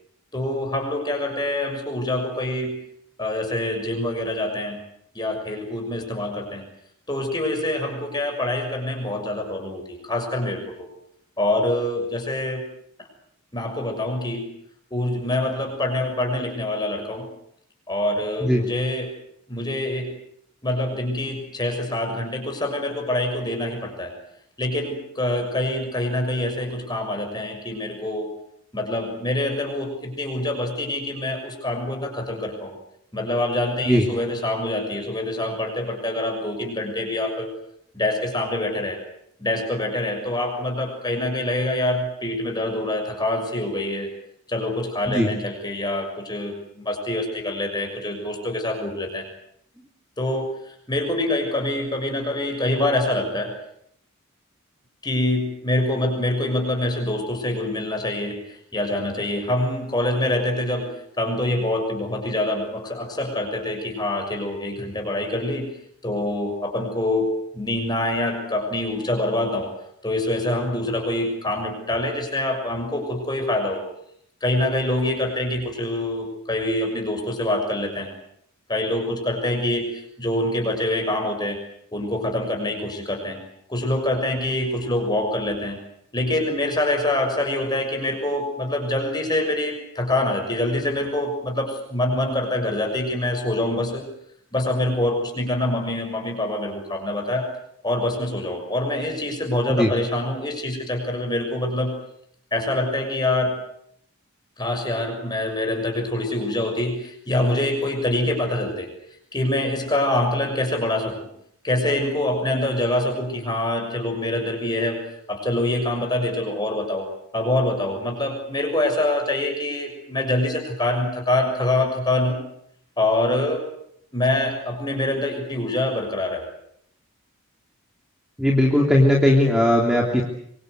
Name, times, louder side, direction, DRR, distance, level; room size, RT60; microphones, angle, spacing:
voice 1, 0.3-2.8 3.2-4.8 5.1-6.7 7.1-10.9 11.4-12.6 13.5-14.5 14.9-17.3 17.9-19.1 19.5-20.1 20.6-24.1 24.6-28.3 28.7-32.7 33.1-37.5 37.9-39.0 39.4-44.1 44.5-49.3 50.2-53.5 55.0-65.7 66.0-69.7 70.0-73.8 74.4-78.1 78.7-81.6 81.9-83.4 83.7-85.8 86.1-94.1 94.5-97.5 97.8-101.9 102.5-103.6 104.6-108.9 109.3-111.2 111.6-115.0 115.3-122.4 123.0-123.6 124.1-126.4, left 1 dB, 20° left, 4 dB, 6.6 m, -25 dB
voice 2, 128.4-130.2, left 1 dB, 5° right, -1 dB, 3.2 m, -18 dB
26.5 x 24.5 x 8.2 m, 0.71 s
head